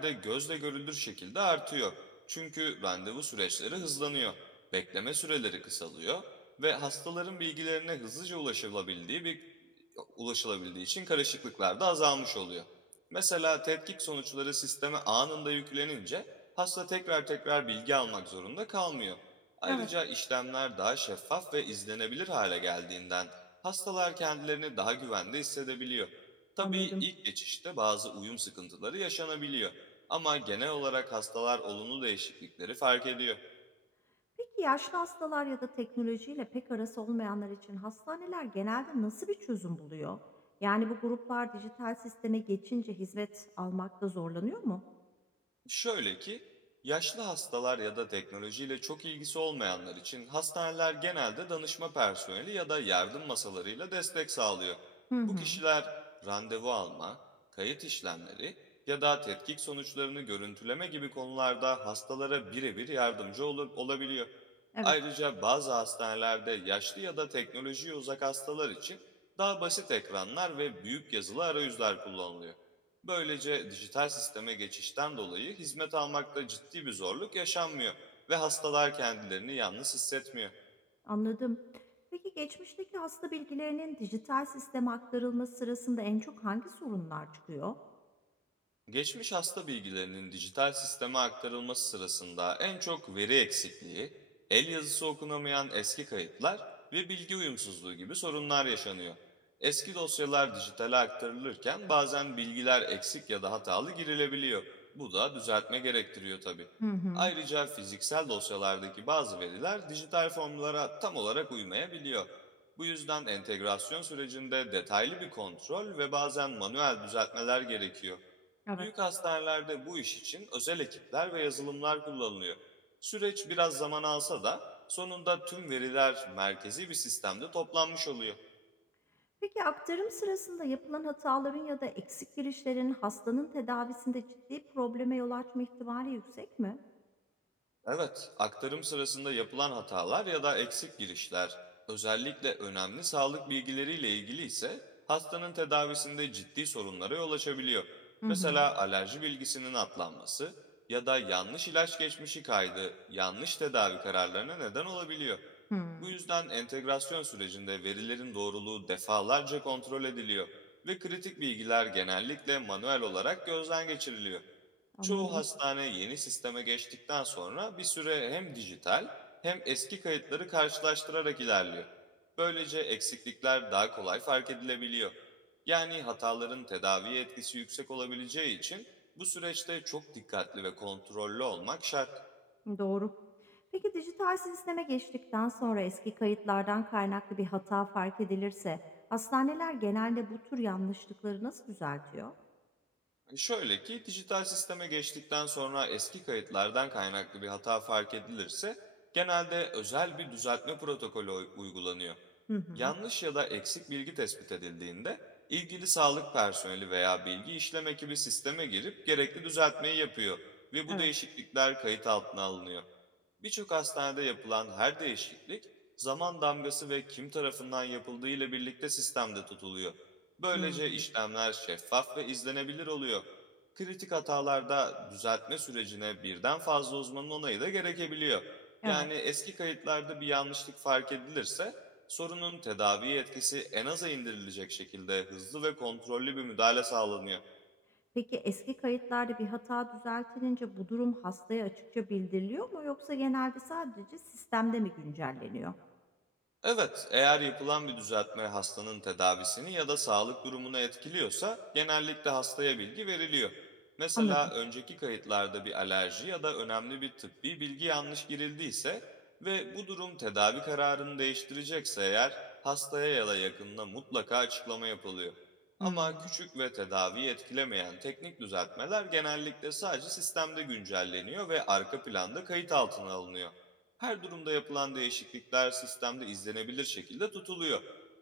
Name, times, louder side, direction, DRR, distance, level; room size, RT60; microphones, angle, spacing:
voice 1, 0.0-1.9 2.3-4.4 4.7-6.2 6.6-9.4 10.0-12.6 13.1-16.2 16.6-19.2 19.6-23.3 23.6-26.1 26.6-29.7 30.1-32.3 32.6-33.4 45.7-46.4 46.8-54.8 55.2-55.9 56.2-57.2 57.6-58.5 58.9-64.3 64.8-69.0 69.4-72.5 73.0-77.9 78.3-80.5 88.9-94.1 94.5-96.6 96.9-99.1 99.6-104.6 104.9-106.6 107.1-112.3 112.8-118.2 118.8-122.5 123.0-124.6 124.9-128.3 137.8-141.5 141.9-144.8 145.1-147.8 148.3-150.5 150.9-155.4 156.0-160.5 160.8-164.4 165.0-169.1 169.4-171.8 172.4-175.1 175.7-178.8 179.2-180.0 180.3-182.1 193.3-198.7 199.1-202.1 202.8-205.2 205.5-210.4 210.7-212.8 213.4-215.6 216.0-219.9 220.4-223.2 223.8-228.4 228.8-231.7 232.1-237.4 246.6-253.5 254.0-259.0 259.4-262.4 262.6-265.3 265.8-273.5 274.0-275.2 275.5-277.8, right 3 dB, 25° right, 10 dB, 1.2 m, -34 dB
voice 2, 26.6-27.0 34.4-40.2 40.6-44.8 55.1-55.6 64.7-64.9 81.1-81.8 82.4-87.8 106.8-107.3 118.7-118.9 129.4-136.8 148.2-148.6 155.7-156.2 165.0-165.4 182.7-183.1 183.4-188.8 189.1-192.3 202.5-202.9 210.9-211.1 220.5-221.0 228.8-229.1 238.2-245.7 254.2-254.4 265.8-266.2, left 1 dB, 15° left, 9 dB, 0.8 m, -35 dB
26.5 x 25.0 x 7.6 m, 1.3 s
head